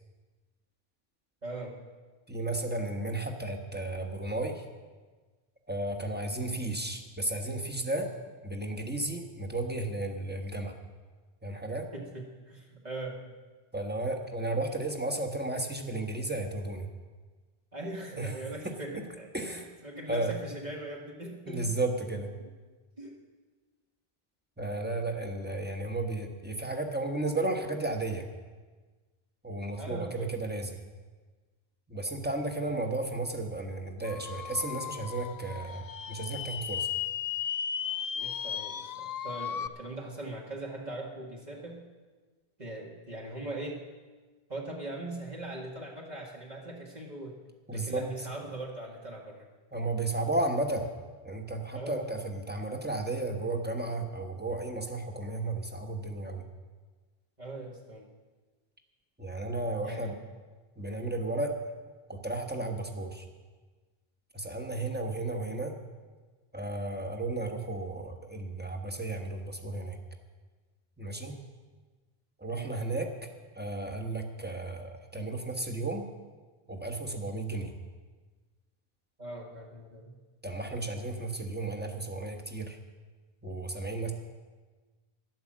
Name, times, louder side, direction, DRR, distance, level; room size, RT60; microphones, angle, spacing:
voice 1, 1.4-1.8 11.9-13.2 17.7-21.7 22.4-22.5 23.0-23.2 29.8-30.3 38.2-41.8 42.6-43.8 44.5-47.4 47.7-49.5 51.7-52.0 57.4-58.1 59.8-60.2 72.5-72.7 79.2-80.1, right 2 dB, 40° right, -3 dB, 1.8 m, -40 dB
voice 2, 2.3-4.6 5.7-8.1 8.4-10.8 11.4-11.9 13.7-16.9 18.2-18.3 19.3-19.7 20.1-20.3 21.5-22.3 24.6-28.2 29.4-30.8 31.9-36.9 47.7-48.0 49.7-50.9 51.2-56.4 59.2-60.1 60.8-61.5 62.1-63.2 64.3-65.7 66.5-70.0 71.0-71.4 72.4-73.1 73.6-76.0 76.7-77.7 80.4-82.8 83.4-84.1, right 2 dB, 10° right, 3 dB, 1.2 m, -33 dB
sound 1, 34.0-39.7, left 8 dB, 55° left, 0.5 m, -35 dB
12.0 x 10.5 x 7.4 m, 1.4 s
omnidirectional pair, 1.0 m